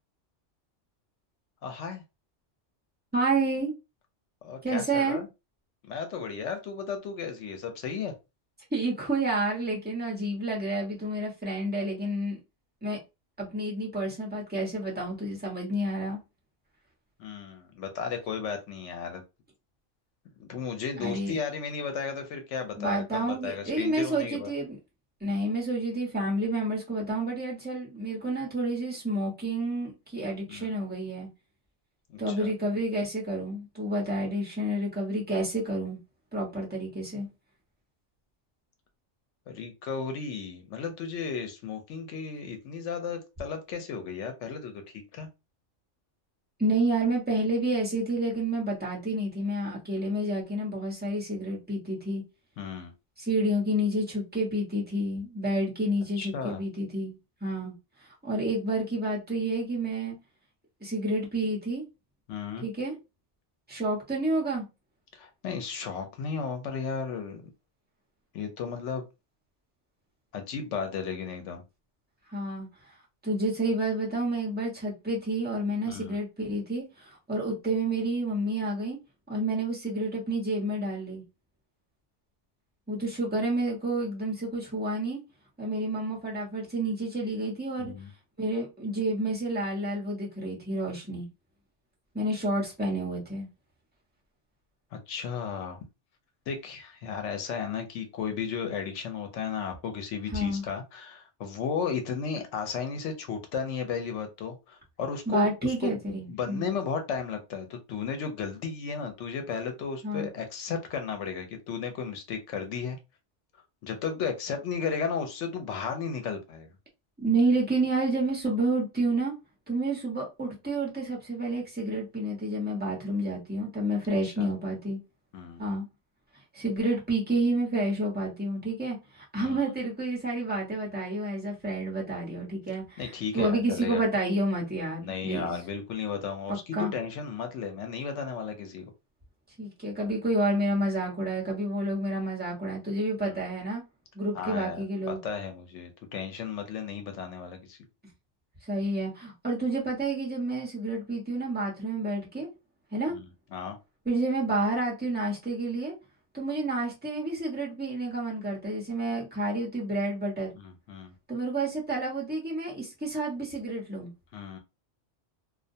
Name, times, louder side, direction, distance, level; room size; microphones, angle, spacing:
voice 1, 1.6-2.0 4.4-5.3 5.9-8.1 17.2-19.2 20.4-24.5 30.5-30.7 32.1-32.5 39.5-45.3 52.6-52.9 56.2-56.6 62.3-62.7 65.1-67.4 68.3-69.0 70.3-71.6 75.9-76.2 87.8-88.1 94.9-95.8 96.5-105.5 105.8-106.0 106.3-113.0 113.8-116.7 124.2-124.5 125.3-125.7 129.4-129.6 133.0-134.0 135.0-138.9 143.2-143.4 144.3-147.8 153.1-153.3 153.5-153.8 160.5-161.1 164.3-164.6, left 6 dB, 80° left, 0.9 m, -34 dB
voice 2, 3.1-3.7 4.6-5.2 8.7-12.4 12.8-13.0 13.4-16.2 21.0-21.4 22.8-24.8 25.2-31.3 32.2-36.0 36.3-37.3 46.6-52.2 53.2-57.2 57.4-57.7 58.2-60.2 60.8-61.8 62.6-62.9 63.7-64.6 72.3-72.7 73.2-76.8 77.3-79.0 79.3-81.2 82.9-85.2 85.6-87.9 88.4-91.3 92.1-93.5 100.3-100.6 105.3-106.7 110.0-110.3 117.2-119.3 119.7-125.0 125.6-125.9 126.5-135.6 136.7-136.9 139.6-143.8 144.1-145.2 148.7-152.5 152.9-153.1 154.1-155.9 156.3-160.5 161.3-164.1, right 1 dB, 10° right, 0.8 m, -29 dB
2.3 x 2.1 x 2.6 m
omnidirectional pair, 1.2 m